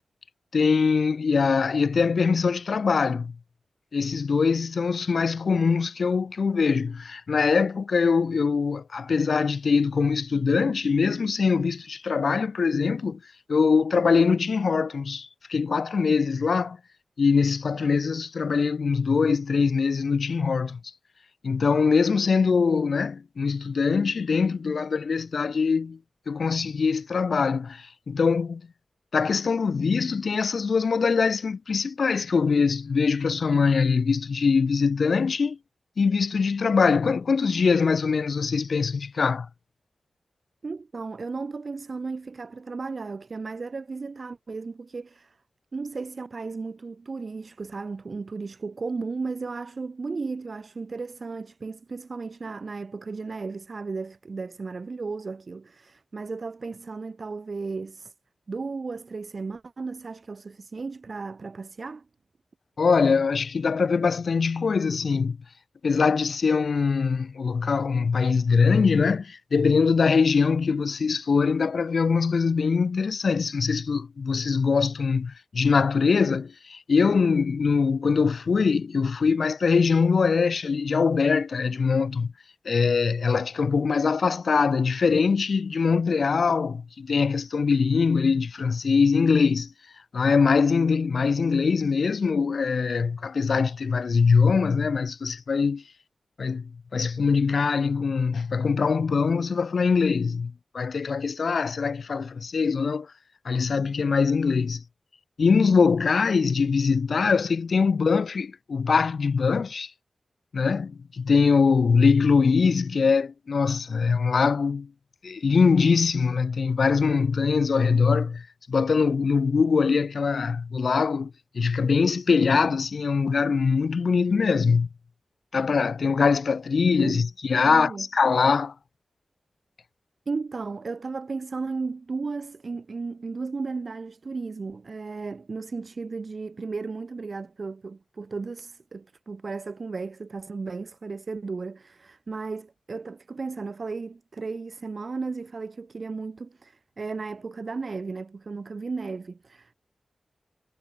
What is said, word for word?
tem, e, a, e tem a permissão de trabalho. Esses dois são os mais comuns que eu, que eu vejo. Na época, eu, eu, apesar de ter ido como estudante, mesmo sem o visto de trabalho, por exemplo, eu trabalhei no Tim Hortons. Fiquei quatro meses lá, e nesses quatro meses eu trabalhei uns dois, três meses no Tim Hortons. Então, mesmo sendo, né, um estudante, dentro do lado da universidade, eu consegui esse trabalho. Então, da questão do visto, tem essas duas modalidades principais que eu vejo, vejo para sua mãe ali, visto de visitante e visto de trabalho. Quan- Quantos dias mais ou menos vocês pensam em ficar? Então, eu não tô pensando em ficar para trabalhar. Eu queria mais era visitar mesmo, porque não sei se é um país muito turístico, sabe? Um, tu- um turístico comum, mas eu acho bonito, eu acho interessante. Penso principalmente na, na época de neve, sabe? Deve, deve ser maravilhoso aquilo. Mas eu tava pensando em talvez duas, três semanas. Você acha que é o suficiente para para passear? Olha, eu acho que dá para ver bastante coisa, assim. Apesar de ser um um local, um país grande, né? Dependendo da região que vocês forem, dá para ver algumas coisas bem interessantes. Não sei se vo- vocês gostam de natureza. Eu, no, quando eu fui, eu fui mais para a região do oeste, ali de Alberta, Edmonton. É, ela fica um pouco mais afastada, diferente de Montreal, que tem a questão bilíngue ali de francês e inglês. Lá é mais, ingle- mais inglês mesmo, é, apesar de ter vários idiomas, né? Mas você vai, vai, vai se comunicar ali com, vai comprar um pão, você vai falar inglês. Vai ter aquela questão, ah, será que fala francês ou não? Ali sabe que é mais inglês. E nos locais de visitar, eu sei que tem o Banff, o Parque de Banff, né? Que tem o Lake Louise, que é, nossa, é um lago lindíssimo, né? Tem várias montanhas ao redor. Você bota no, no Google ali aquela, o lago, ele fica bem espelhado, assim, é um lugar muito bonito mesmo. Dá pra, tem lugares para trilhas, esquiar, Legal. escalar. Então, eu estava pensando em duas, em, em- em duas modalidades de turismo, é, no sentido de, primeiro, muito obrigada por, por, por todas, eh, tipo, por essa conversa, está sendo bem esclarecedora, mas eu ta- fico pensando, eu falei três semanas e falei que eu queria muito, eh, na época da neve, né, porque eu nunca vi neve.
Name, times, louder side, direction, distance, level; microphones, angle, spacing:
voice 1, 0.5-3.3 3.9-13.2 13.5-16.8 17.2-20.8 21.4-26.0 26.3-28.6 29.1-35.6 36.0-39.5 62.8-65.4 65.8-82.3 82.6-89.7 90.1-95.8 96.4-103.1 103.4-104.8 105.4-109.9 110.5-114.9 115.2-124.9 125.5-128.7, left 5 dB, 70° left, 2.5 m, -23 dB
voice 2, 40.6-45.4 45.7-58.1 58.5-62.1 127.0-127.2 127.6-128.1 130.3-149.7, right 4 dB, 55° right, 2.0 m, -35 dB
wide cardioid pair, 80°, 0 cm